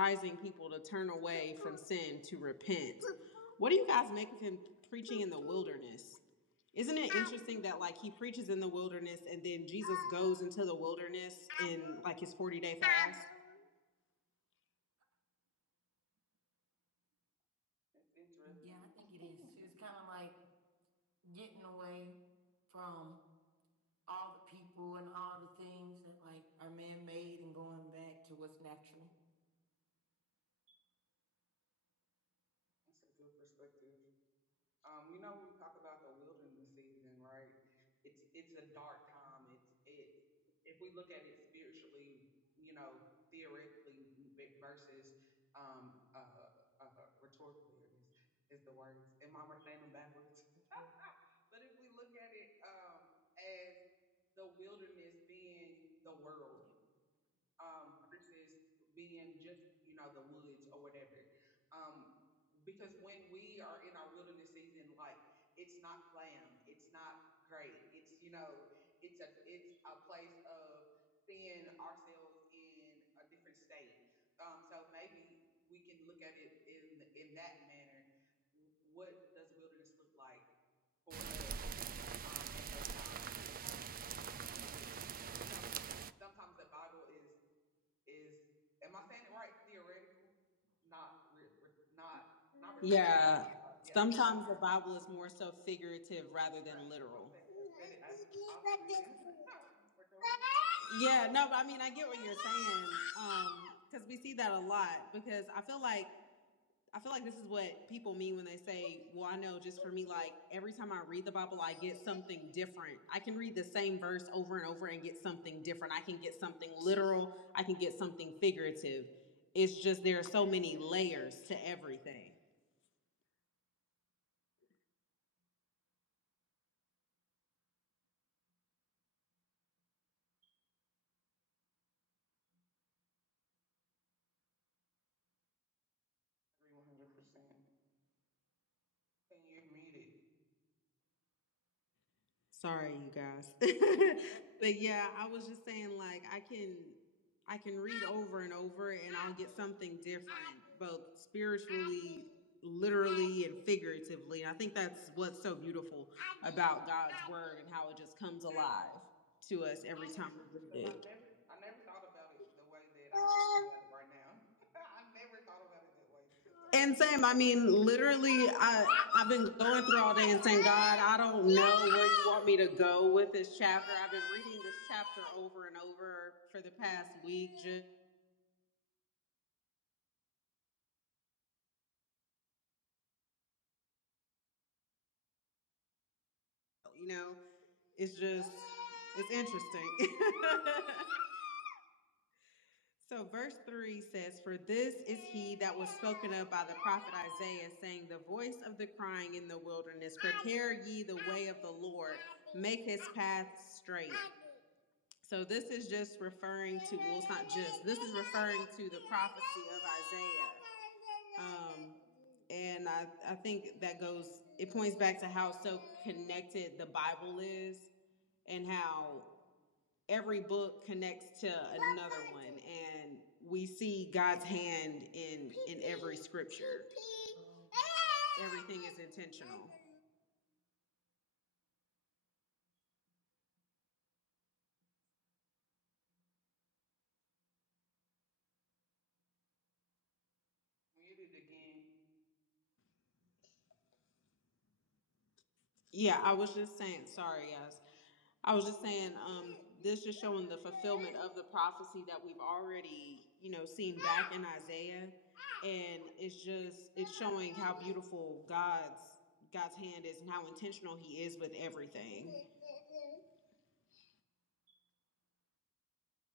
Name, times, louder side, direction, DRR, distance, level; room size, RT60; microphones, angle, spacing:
voice 1, 0.0-4.6 4.9-6.1 6.7-13.6 92.7-93.5 93.9-99.5 100.2-106.0 107.0-117.3 117.5-119.1 119.5-122.3 142.6-146.9 147.5-151.0 151.3-152.2 152.6-159.0 159.4-160.9 163.1-163.7 166.5-177.8 186.8-187.3 188.0-191.8 193.1-204.6 205.3-211.9 212.2-217.8 218.5-219.2 220.1-227.4 227.7-230.0 245.9-247.7 248.4-258.9 259.5-263.2, left 5 dB, 60° left, 11 dB, 0.8 m, -37 dB
voice 2, 17.9-19.5 33.2-34.0 34.8-39.6 39.8-40.1 40.6-42.2 42.6-43.0 43.3-46.5 46.8-50.3 50.7-53.1 53.4-53.8 54.4-56.6 57.6-58.5 58.9-59.6 59.8-62.1 62.5-67.1 67.4-70.8 71.3-75.3 75.6-80.4 81.1-81.7 82.2-84.1 84.5-84.9 85.4-87.3 88.1-88.4 88.8-90.3 90.8-92.2 92.6-93.3 93.6-94.4 95.0-95.3 97.1-98.2 98.5-99.2 99.5-100.6 136.6-137.5 139.3-140.1 160.0-166.6 240.9-241.8, equal, 15° right, 0 dB, 4.4 m, -58 dB
voice 3, 18.4-20.3 21.2-22.2 22.7-23.2 24.1-29.1 30.7-30.8 39.4-39.5 50.7-50.9 96.7-96.9 143.9-144.0 188.2-188.5 227.3-227.8 264.7-264.8, right 2 dB, 70° right, 7 dB, 1.7 m, -52 dB
sound 1, 81.1-86.1, right 6 dB, 40° right, 0.6 m, -44 dB
28.0 x 18.0 x 7.6 m, 1.4 s
head